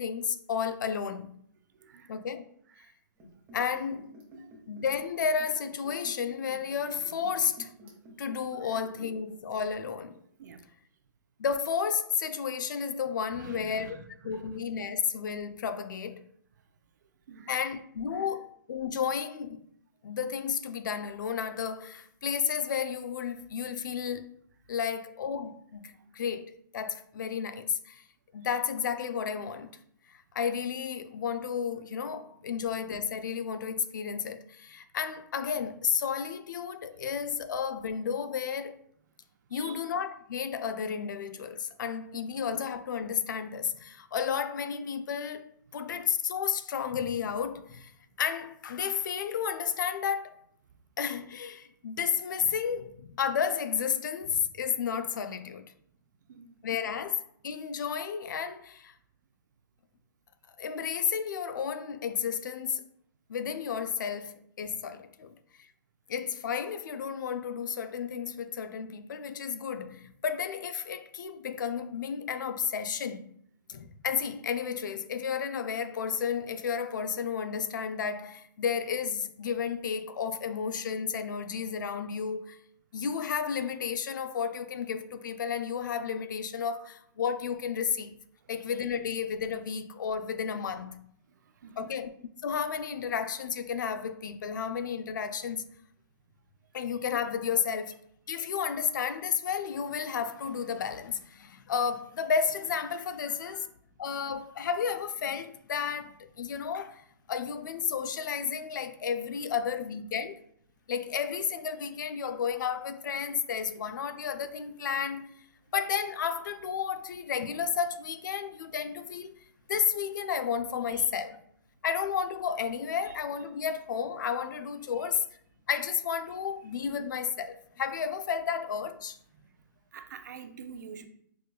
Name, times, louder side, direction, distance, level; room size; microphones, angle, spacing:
voice 1, 0.0-1.4 2.1-2.5 3.5-4.0 4.7-7.7 8.2-10.2 11.4-14.0 14.2-16.3 17.5-19.7 20.0-24.4 24.7-28.0 28.3-29.7 30.1-38.8 39.5-47.9 48.2-50.4 51.0-55.7 56.6-58.9 60.6-62.8 63.3-65.4 66.1-73.4 73.7-82.6 82.9-88.2 88.5-91.0 91.8-92.1 92.4-95.6 96.7-98.0 98.3-103.7 104.0-110.4 110.9-115.3 115.7-119.4 119.7-121.4 121.8-125.3 125.7-129.2, left 7 dB, 75° left, 0.4 m, -32 dB
voice 2, 1.8-2.2 2.7-2.9 4.0-4.1 4.4-4.5 8.6-8.8 10.4-10.6 13.3-14.5 17.3-17.6 18.1-18.3 37.0-37.1 39.5-39.8 56.3-56.5 86.7-86.9 91.3-91.9 103.3-103.7 120.9-121.1 123.0-123.2 125.0-125.1 129.3-129.5 129.9-131.1, right 6 dB, 65° right, 0.4 m, -48 dB
Liquid, 3.2-9.3 9.6-9.7, left 1 dB, 20° right, 0.8 m, -49 dB
4.8 x 2.2 x 2.2 m
hypercardioid pair, 150°, 10 cm